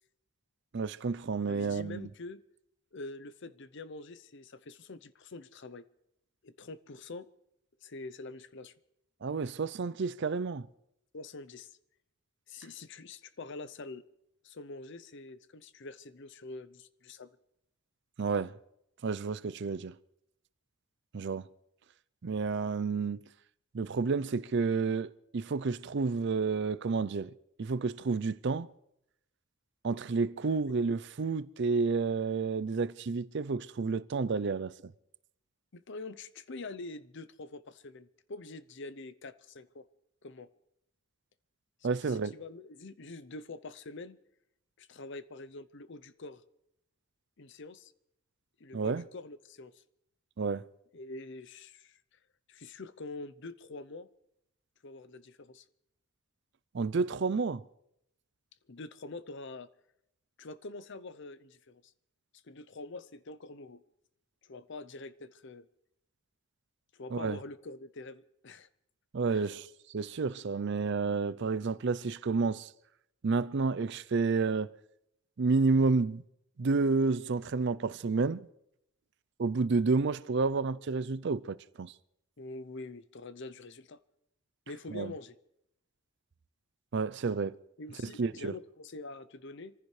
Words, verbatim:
Ouais, je comprends, mais Il dit euh, même que euh, le fait de bien manger, c'est, ça fait soixante-dix pour cent du travail. Et trente pour cent, c'est c'est la musculation. ah ouais, soixante-dix carrément. soixante-dix. Si, si tu, si tu pars à la salle sans manger, c'est c'est comme si tu versais de l'eau sur euh, du, du sable. Ouais, ouais, je vois ce que tu veux dire. Genre. Mais euh, le problème, c'est que il faut que je trouve, euh, comment dire, il faut que je trouve du temps entre les cours et le foot et euh, des activités. Il faut que je trouve le temps d'aller à la salle. Mais par exemple, tu, tu peux y aller deux, trois fois par semaine. Tu n'es pas obligé d'y aller quatre, cinq fois. Comment? Ouais, Si, c'est si vrai. tu y vas ju- juste deux fois par semaine, tu travailles par exemple le haut du corps, une séance, et le bas Ouais, du corps, l'autre séance. ouais. Et je, je suis sûr qu'en deux, trois mois, tu vas avoir de la différence. En deux, trois mois. Deux, trois mois, t'auras- tu vas commencer à avoir euh, une différence. Parce que deux, trois mois, c'était encore nouveau. Tu vas pas direct être. euh, tu vas pas Ouais, avoir le corps de tes rêves. ouais, je- c'est sûr ça. Mais euh, par exemple, là, si je commence maintenant et que je fais euh, minimum deux entraînements par semaine, au bout de deux mois, je pourrais avoir un petit résultat ou pas, tu penses? Oui, oui, tu auras déjà du résultat. Mais il faut bien Ouais, manger. ouais, c'est vrai. Et C'est ce qui aussi, est j'ai un dur. autre conseil à te donner.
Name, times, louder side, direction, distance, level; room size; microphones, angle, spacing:
voice 1, 0.7-2.1 9.2-10.7 18.2-18.5 19.0-19.9 21.1-21.5 22.2-23.2 23.7-27.3 27.6-28.7 29.8-34.9 41.8-42.3 48.7-49.0 50.4-50.6 56.7-57.6 67.1-67.4 69.1-72.7 73.2-74.7 75.4-76.2 76.6-78.5 79.4-81.9 84.9-85.1 86.9-87.6 88.2-88.6, right 4 dB, 55° right, 0.5 m, -30 dB
voice 2, 1.4-2.4 2.9-5.8 6.4-7.3 7.8-8.7 11.1-11.7 12.5-14.0 14.4-17.3 30.7-30.8 35.7-39.9 40.2-40.5 42.1-44.2 44.8-46.4 47.4-47.9 48.6-49.8 50.9-52.0 52.5-54.1 54.8-55.6 58.7-59.7 60.4-61.9 62.4-63.8 64.4-65.7 66.9-68.7 69.3-69.5 82.4-84.0 84.7-85.3 87.8-89.7, left 3 dB, 55° left, 0.7 m, -45 dB
26.5 x 15.0 x 3.2 m
head